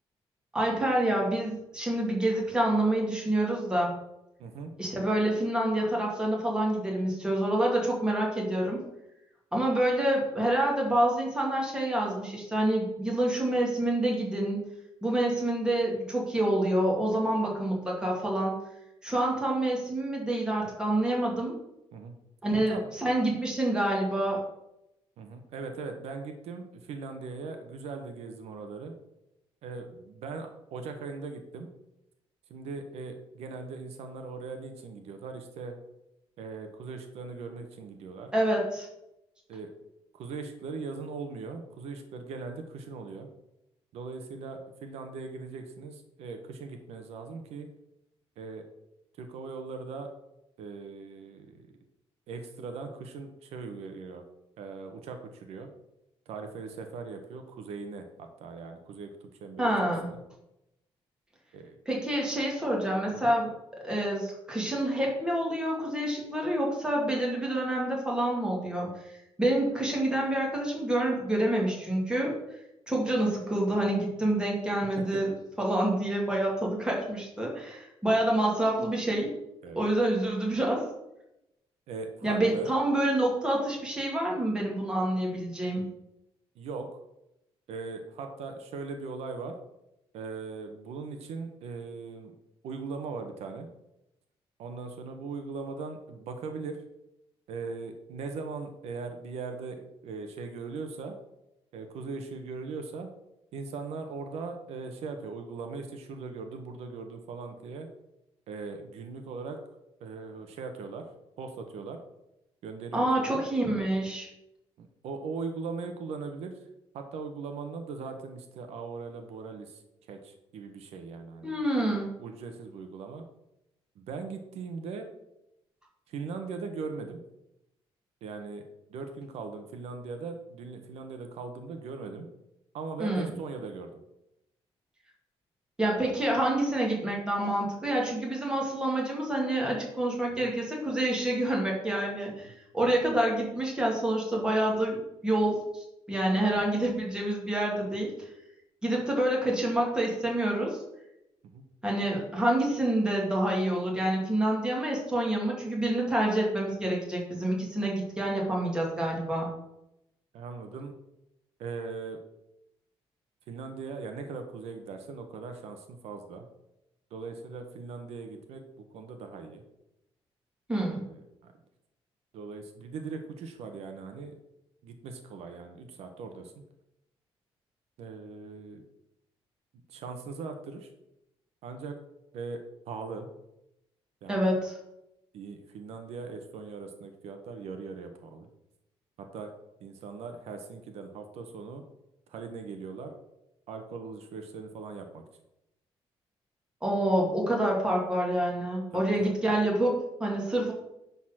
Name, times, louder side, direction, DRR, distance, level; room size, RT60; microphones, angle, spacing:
voice 1, 0.5-3.9 4.8-8.8 9.5-14.6 15.0-18.6 19.0-21.6 22.4-24.4 38.3-38.9 59.6-60.1 61.9-63.5 63.8-72.3 72.9-79.3 79.8-80.9 82.2-85.9 112.9-114.3 121.4-122.1 133.0-133.3 135.8-148.3 148.8-150.8 151.8-159.5 170.7-171.0 184.3-184.8 196.8-200.7, right 1 dB, 10° right, -2 dB, 2.2 m, -27 dB
voice 2, 4.4-4.7 21.9-22.1 22.5-22.8 25.2-28.9 29.6-31.7 32.5-35.7 36.4-38.3 39.5-39.7 40.1-43.3 43.9-47.7 48.4-48.6 49.2-50.1 50.6-51.7 52.3-54.2 54.6-55.7 56.3-60.2 61.5-61.8 63.1-63.3 79.6-79.8 81.9-82.7 86.5-86.9 87.7-89.6 90.1-92.3 92.6-93.7 94.6-96.8 97.5-101.2 101.7-103.1 103.5-107.9 108.5-109.6 110.0-111.0 111.4-112.0 112.6-113.4 114.8-116.5 116.9-119.8 120.1-121.6 122.2-123.2 123.9-125.1 126.1-127.2 128.2-128.6 128.9-132.3 132.7-133.9 140.3-140.4 146.3-146.6 151.4-151.6 160.3-160.9 161.6-162.2 163.5-166.4 167.1-168.6 168.9-169.6 170.7-171.5 172.3-174.3 174.8-176.5 178.0-178.8 179.9-180.9 181.6-182.0 182.3-183.3 184.2-184.5 185.3-188.5 189.2-189.5 189.8-191.8 192.3-193.1 193.7-195.2 198.9-199.3, right 4 dB, 80° right, 6 dB, 1.2 m, -40 dB
10.5 x 4.1 x 6.3 m, 0.86 s
cardioid pair, 175°, 10 cm